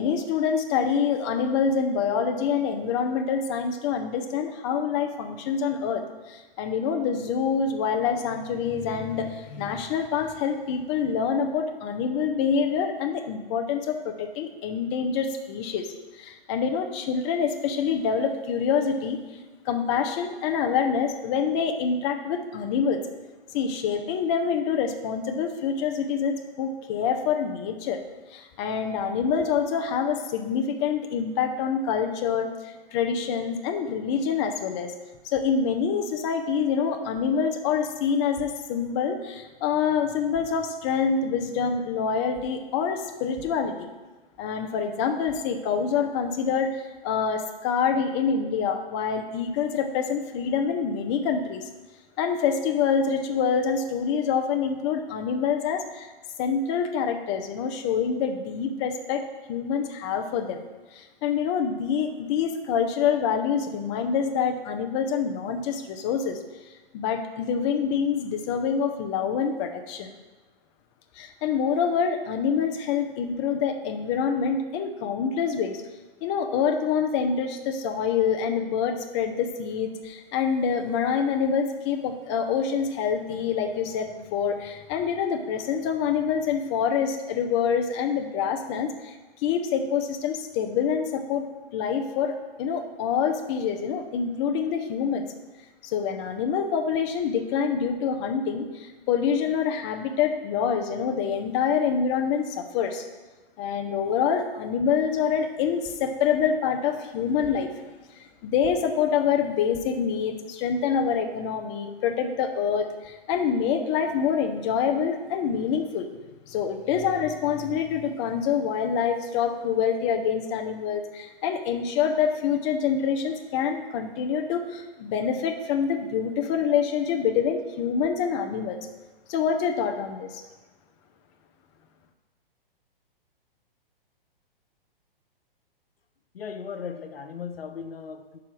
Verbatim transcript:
Many students study animals and biology and environmental science to understand how life functions on Earth. And you know, the zoos, wildlife sanctuaries, and national parks help people learn about animal behavior and the importance of protecting endangered species. And you know, children especially develop curiosity, compassion, and awareness when they interact with animals. See, shaping them into responsible future citizens who care for nature. And animals also have a significant impact on culture, traditions, and religion as well as. So, in many societies, you know, animals are seen as a symbol, uh, symbols of strength, wisdom, loyalty, or spirituality. And for example, say cows are considered uh, scarred in India, while eagles represent freedom in many countries. And festivals, rituals, and stories often include animals as central characters, you know, showing the deep respect humans have for them. And you know, the, these cultural values remind us that animals are not just resources, but living beings deserving of love and protection. And moreover, animals help improve the environment in countless ways. You know, earthworms enrich the soil, and birds spread the seeds, and uh, marine animals keep uh, oceans healthy, like you said before. And you know, the presence of animals in forests, rivers, and grasslands keeps ecosystems stable and support life for, you know, all species, you know, including the humans. So when animal population decline due to hunting, pollution, or habitat loss, you know, the entire environment suffers. And overall, animals are an inseparable part of human life. They support our basic needs, strengthen our economy, protect the earth, and make life more enjoyable and meaningful. So, it is our responsibility to conserve wildlife, stop cruelty against animals, and ensure that future generations can continue to benefit from the beautiful relationship between humans and animals. So, what's your thought on this? Yeah, you are right. Like animals have been uh,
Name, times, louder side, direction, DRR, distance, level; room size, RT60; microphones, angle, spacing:
voice 1, 0.0-15.9 16.1-23.0 23.5-28.0 28.3-34.9 35.2-43.9 44.4-51.6 52.2-56.1 56.4-59.2 59.5-60.6 60.9-66.4 66.9-70.1 71.2-75.8 76.2-91.5 91.7-95.2 95.8-103.1 103.6-107.7 108.1-116.1 116.5-128.8 129.3-130.4, left 6 dB, 30° left, 6 dB, 0.6 m, -26 dB
voice 2, 136.3-138.4, left 6 dB, 80° left, 9 dB, 0.7 m, -37 dB
5.8 x 4.9 x 5.9 m, 1.2 s
hypercardioid pair, 125°, 29 cm